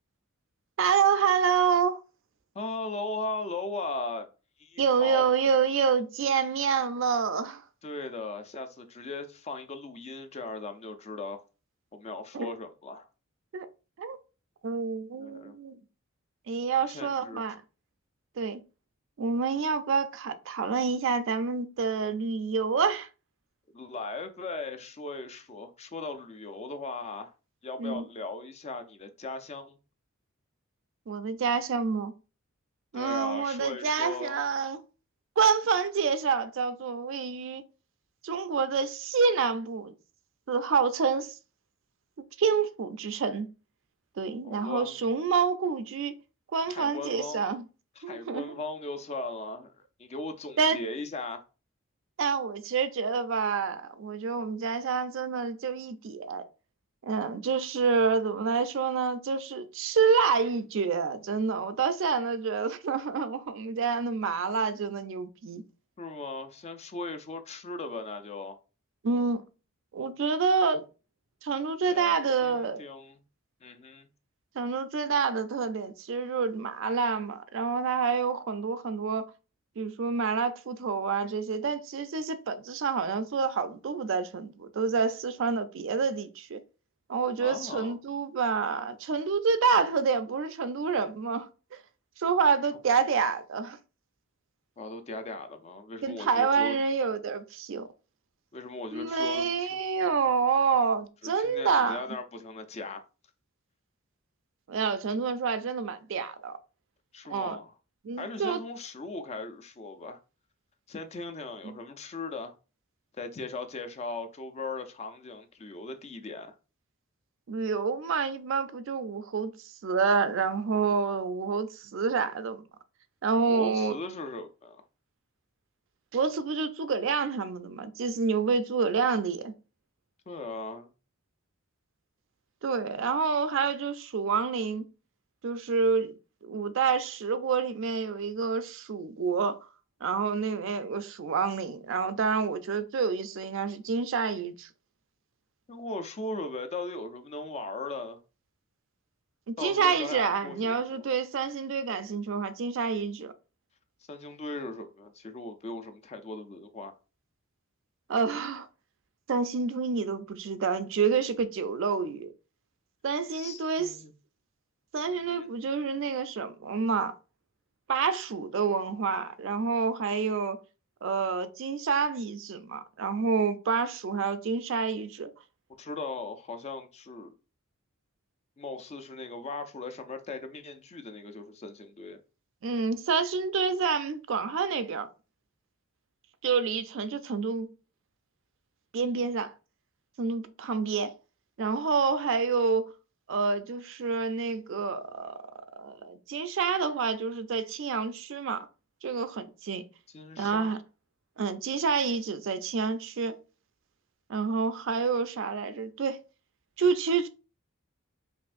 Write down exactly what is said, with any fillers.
h e l l o h e l l o h e l l o h e l l o 啊，你又又好。又又见面了。对的，下次直接放一个录音，这样咱们就知道我们要说什么了。嗯，嗯，你要说的天之，话，对，我们要不要考讨论一下咱们的旅游啊？来呗，说一说。说到旅游的话，要不要嗯，聊一下你的家乡？我的家乡吗？嗯，对啊，我的说一家说。乡，官方介绍叫做位于中国的西南部，此号称是天府之城。对，然后好的，熊猫故居，官太方介官方，绍。太官方就算了。你给我总但结一下。但我其实觉得吧，我觉得我们家乡真的就一点，嗯，就是怎么来说呢，就是吃辣一绝，真的，我到现在都觉得我们家乡的麻辣真的牛逼。是吗？先说一说吃的吧，那就嗯，我觉得成都最大先听的听。嗯哼。成都最大的特点其实就是麻辣嘛，然后它还有很多很多，比如说麻辣兔头啊这些，但其实这些本质上好像做的好的都不在成都，都在四川的别的地区。然后我觉得成啊，都吧，成都最大的特点不是成都人吗？说话都嗲嗲的，啊，都嗲嗲的吗？为什么我觉跟台得只有湾人有点儿拼。为什么我觉得只有只没有，只听真见你在那的。儿不停的夹，我要成都人说话真的蛮嗲的。嗯是吗？还嗯，是先就从食物开始说吧，先听听有什么吃的，再介绍介绍周边儿的场景、旅游的地点。旅游嘛，一般不就武侯祠，然后武侯祠啥的嘛，然武侯祠后是什么呀？武侯祠不就诸葛亮他们的嘛，祭祀牛背诸葛亮的。对啊。对，然后还有就是蜀王陵，就是五代十国里面有一个蜀国，然后那边有个蜀王陵，然后当然我觉得最有意思的应该是金沙遗址。那跟我说说呗，到底有什么能玩儿的？到金沙遗址时候咱俩啊，你要是过去说。对三星堆感兴趣的话，金沙遗址。三星堆是什么呀？其实我没有什么太多的文化。呃，三星堆你都不知道，你绝对是个酒漏鱼。三星堆，嗯三星堆不嗯。就是那个什么嘛，巴蜀的文化，然后还有呃金沙遗址嘛，然后巴蜀还有金沙遗址。我知道，好像是，貌似是那个挖出来上面戴着面具的那个，就是三星堆。嗯，三星堆在广汉那边儿，就离成就成都边边上，成都旁边，然后还有呃，就是那个呃金沙的话，就是在青羊区嘛，这个很近。金沙。然后还嗯，金沙遗址在青羊区，然后还有啥来着？对，就其实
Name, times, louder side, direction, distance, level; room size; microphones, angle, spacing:
voice 1, 0.8-2.0 4.8-7.6 12.3-12.5 13.5-13.7 14.0-14.2 14.6-15.8 16.5-17.6 18.4-18.6 19.2-23.1 27.8-28.1 31.1-32.1 32.9-34.8 35.4-37.6 38.2-39.9 40.5-41.3 42.4-43.5 44.2-46.1 46.5-47.6 48.0-48.6 50.6-50.8 52.2-56.4 57.0-65.6 69.0-69.4 69.9-70.8 71.4-72.8 74.6-79.2 79.8-86.6 87.1-91.8 92.2-93.8 96.0-97.9 98.9-102.0 104.7-106.5 107.3-107.6 108.0-108.6 111.6-111.7 117.5-122.6 123.2-124.0 126.1-129.5 132.6-134.9 135.4-136.1 136.4-139.6 140.0-144.7 149.5-153.3 158.1-158.7 159.3-162.3 163.0-163.9 164.9-167.1 167.9-170.6 171.0-175.3 182.6-185.1 186.4-187.7 188.9-189.5 190.2-191.1 191.6-192.9 193.3-195.3 195.8-198.7 199.0-199.8 200.4-200.8 201.4-203.4 204.3-206.2 206.8-207.3, right 5 dB, 65° right, 0.4 m, -28 dB
voice 2, 2.5-4.3 4.6-5.2 7.8-11.4 11.9-13.1 15.2-15.5 16.7-17.4 23.7-27.3 27.6-29.8 32.9-34.4 44.4-44.9 46.7-47.5 48.0-49.7 50.0-51.4 66.0-68.6 71.9-72.2 72.4-73.2 73.6-74.1 87.4-88.0 94.8-96.8 98.5-99.7 101.2-103.0 107.1-107.7 108.2-110.2 110.9-112.5 113.2-116.5 123.5-124.8 130.3-130.9 145.7-148.2 149.6-151.1 154.1-156.9 163.3-164.1 165.1-165.5 175.8-177.3 178.6-182.2 200.1-200.7, left 3 dB, 30° left, 0.4 m, -38 dB
5.4 x 2.5 x 2.5 m
head